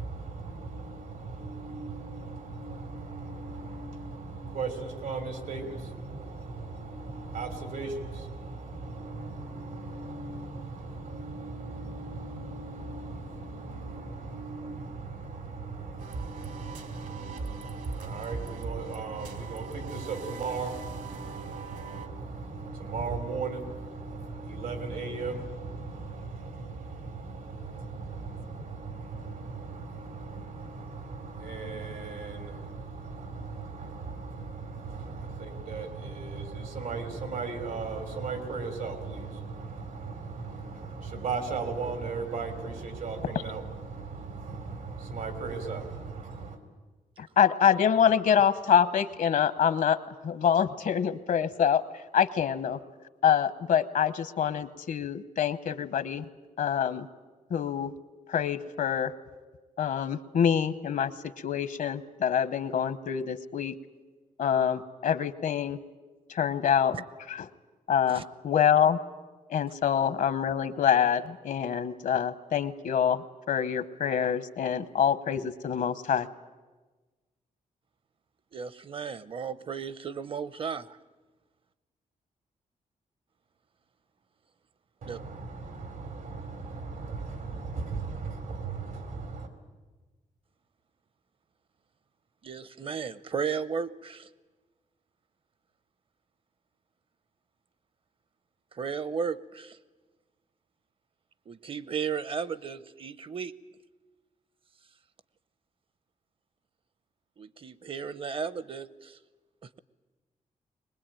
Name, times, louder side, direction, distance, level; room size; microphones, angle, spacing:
voice 1, 0.0-46.6 85.0-89.5, right 4 dB, 90° right, 3.4 m, -37 dB
sound 1, 16.0-22.1, right 4 dB, 70° right, 1.6 m, -41 dB
voice 2, 47.2-50.0 50.2-52.8 53.2-56.2 56.6-57.1 57.5-57.9 58.3-59.1 59.8-61.1 61.4-63.7 64.4-65.8 66.3-67.0 67.3-67.4 67.9-69.0 69.5-76.3, left 8 dB, 75° left, 0.9 m, -26 dB
voice 3, 78.5-81.0 85.1-85.2 92.4-94.3 98.7-99.8 101.5-103.5 107.4-109.2 109.6-109.8, right 6 dB, 40° right, 0.6 m, -35 dB
22.5 x 20.0 x 9.0 m
wide cardioid pair, 155°, 14 cm